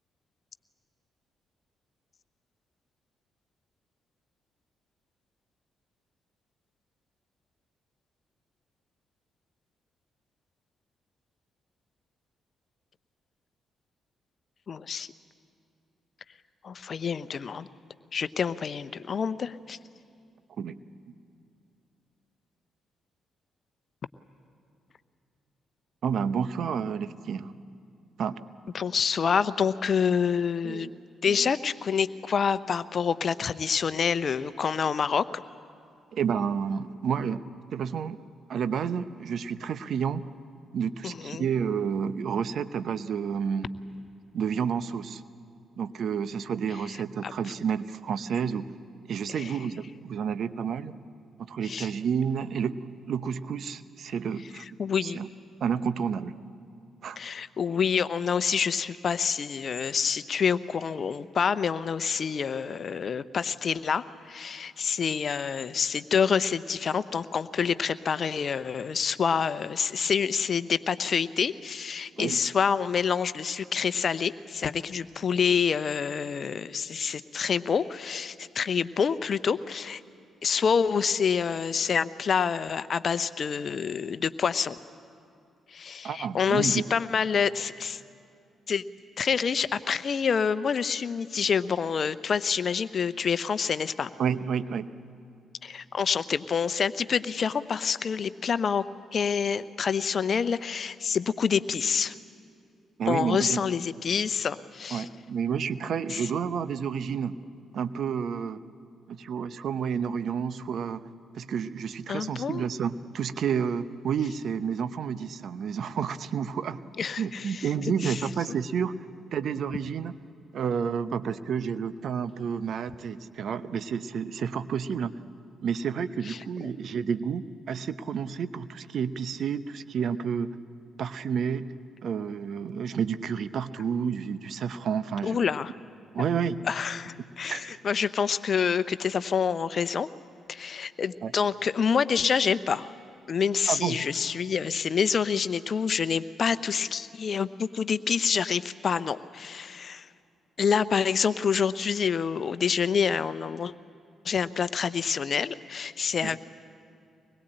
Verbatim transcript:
Moi aussi. Envoyer une demande. Je t'ai envoyé une demande. Oui. Oh ben, bonsoir, euh, les filles. Enfin, Bonsoir. Donc, euh, déjà, tu connais quoi par rapport aux plats traditionnels euh, qu'on a au Maroc? eh ben, moi, euh, de toute façon, à la base, je suis très friand de tout ce qui est Mhm. euh, recettes à base de, hum, de viande en sauce. Donc, euh, que ce soit des recettes Ah, pff, traditionnelles françaises ou... Et je sais que vous, vous, avez- vous en avez pas mal, entre les tagines et le, le couscous, c'est le, c'est un, Oui, un incontournable. oui, on a aussi, je ne sais pas si, euh, si tu es au courant ou pas, mais on a aussi euh, pastella. C'est euh, c'est deux recettes différentes, donc on peut les préparer euh, soit euh, c'est c'est des pâtes feuilletées et Oui, soit on mélange le sucré salé. C'est avec du poulet, euh, c'est c'est très beau, c'est très bon plutôt. Soit où c'est euh, c'est un plat euh, à base de de poisson. ah, On a oui, aussi pas mal, c'est c'est très riche. Après, euh, moi je suis mitigée. Bon, euh, toi j'imagine que tu es français, n'est-ce pas? oui, oui, oui. Enchantée. Bon, c'est un petit peu différent parce que les plats marocains traditionnels, c'est beaucoup d'épices. Mais oui, On mais ressent les épices. ouais, mais moi je suis très, je dois avoir des origines un peu, euh, tu vois, soit Moyen-Orient, soit parce que je, je suis très Ah sensible à bon? ça. Tout ce qui est, euh, oui, c'est mes enfants me disent ça. Mes enfants quand ils me voient, et ils me disent, mais papa, c'est sûr, tu as des origines, euh, bah, parce que j'ai le teint un peu mat, et cetera. Mais c'est c'est- c'est fort possible, hein. Mais c'est vrai que du coup, j'ai des goûts assez prononcés pour tout ce qui est épicé, tout ce qui est un peu parfumé. Euh, je mets du curry partout, du, du safran. Enfin, je... Oula. ouais, ouais, Moi, je pense que, que tes enfants ont raison. ouais. Donc, moi, déjà, j'aime pas. Même Ah si je bon? suis, euh, c'est mes origines et tout, je n'aime pas tout ce qui est euh, beaucoup d'épices, j'arrive pas, non. Là, par exemple, aujourd'hui, euh, au déjeuner, euh, on a mangé un plat traditionnel. C'est Ouais.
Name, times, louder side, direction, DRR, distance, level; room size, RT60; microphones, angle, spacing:
voice 1, 14.7-15.1 16.6-17.7 18.1-19.8 28.7-30.9 31.2-35.4 41.0-41.5 47.2-47.3 49.3-49.5 51.6-51.9 54.8-55.2 57.2-80.0 80.4-84.8 85.7-88.0 88.7-88.8 89.2-94.1 95.6-98.8 99.1-102.1 103.1-105.1 106.1-106.3 112.1-112.7 117.0-117.7 118.0-118.2 126.3-126.4 135.2-135.7 136.7-140.1 140.5-142.9 143.3-150.1 150.6-153.7 154.2-156.4, left 6 dB, 55° left, 15 dB, 0.7 m, -27 dB
voice 2, 26.0-27.5 28.2-28.4 30.6-30.9 31.2-31.5 36.1-37.4 37.7-38.2 38.5-40.2 40.7-43.7 44.3-45.2 45.8-48.7 49.1-50.9 51.5-54.6 55.0-55.3 55.6-56.3 57.0-57.2 72.2-72.4 86.0-86.8 94.2-94.9 103.0-103.6 104.9-107.4 107.7-108.6 109.1-111.0 111.3-116.8 117.2-118.9 119.3-120.2 120.5-125.1 125.6-130.5 131.0-131.7 132.0-135.4 136.1-136.6 137.5-137.7 141.2-141.3 143.7-144.0 156.2-156.3, right 7 dB, 60° right, 13 dB, 0.8 m, -30 dB
24.0 x 21.0 x 8.8 m, 2.4 s
hypercardioid pair, 40°, 0 cm